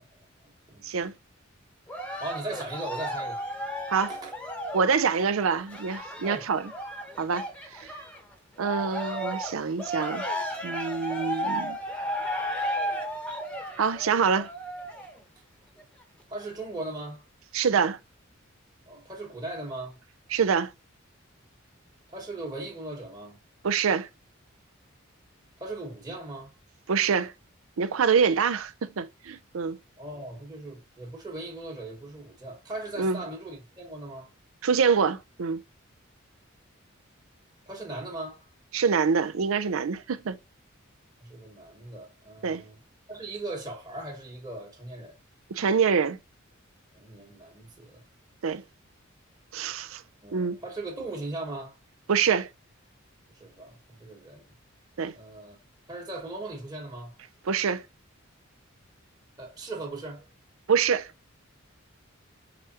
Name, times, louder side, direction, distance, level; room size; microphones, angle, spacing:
Cheering, 1.9-8.2 8.6-15.2 15.8-15.9, equal, 5° left, 0.9 m, -34 dB
voice 1, 2.2-3.4 4.1-4.3 6.2-6.5 16.3-17.2 18.9-20.0 22.1-23.4 25.6-26.5 30.0-34.3 37.7-38.4 41.2-42.7 43.1-45.2 46.9-48.0 50.2-51.8 53.4-54.5 55.1-55.6 55.9-57.1 59.4-60.2, right 2 dB, 20° right, 1.3 m, -38 dB
voice 2, 4.7-6.6 7.2-7.9 8.6-10.2 10.6-11.8 13.8-14.5 17.5-18.0 20.3-20.7 23.6-24.1 26.9-27.3 27.8-29.8 33.0-33.2 34.6-35.6 38.7-40.4 42.4-42.6 45.5-46.2 48.4-48.6 49.5-50.0 50.3-50.6 52.1-52.5 55.0-55.1 57.4-57.8 60.7-61.1, right 6 dB, 80° right, 0.5 m, -25 dB
4.8 x 3.4 x 2.8 m
head